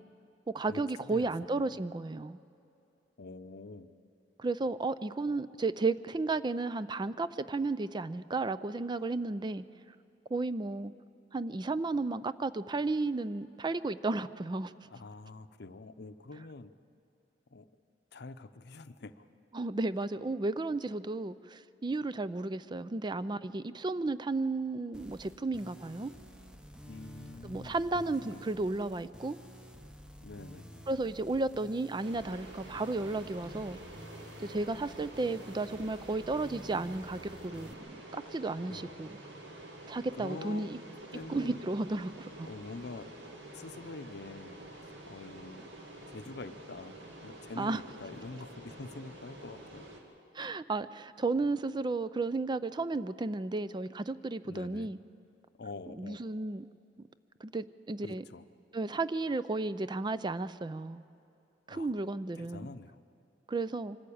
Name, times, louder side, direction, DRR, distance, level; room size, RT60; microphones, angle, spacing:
voice 1, 0.5-2.4 4.4-9.6 10.3-10.9 11.3-14.7 19.5-26.1 27.4-29.4 30.9-33.8 34.4-39.2 39.9-40.8 41.3-42.1 42.4-42.5 47.6-47.8 50.3-55.0 55.9-56.7 57.4-58.2 58.7-61.0 61.7-62.7 63.5-64.0, right 3 dB, 25° right, 15 dB, 0.4 m, -33 dB
voice 2, 3.2-3.9 14.9-16.7 17.5-17.7 18.1-19.3 26.8-28.5 30.2-30.9 38.7-39.0 40.2-40.7 41.1-41.7 42.4-43.1 43.5-44.5 45.1-45.6 46.1-49.9 54.4-54.9 55.6-56.2 58.0-58.4 61.7-61.9 62.4-63.0, left 3 dB, 65° left, 11 dB, 0.7 m, -46 dB
sound 1, 24.9-37.7, equal, 5° right, 0.9 m, -51 dB
sound 2, 32.0-50.0, right 1 dB, 80° right, 2.5 m, -48 dB
24.5 x 13.5 x 8.5 m, 2.7 s
head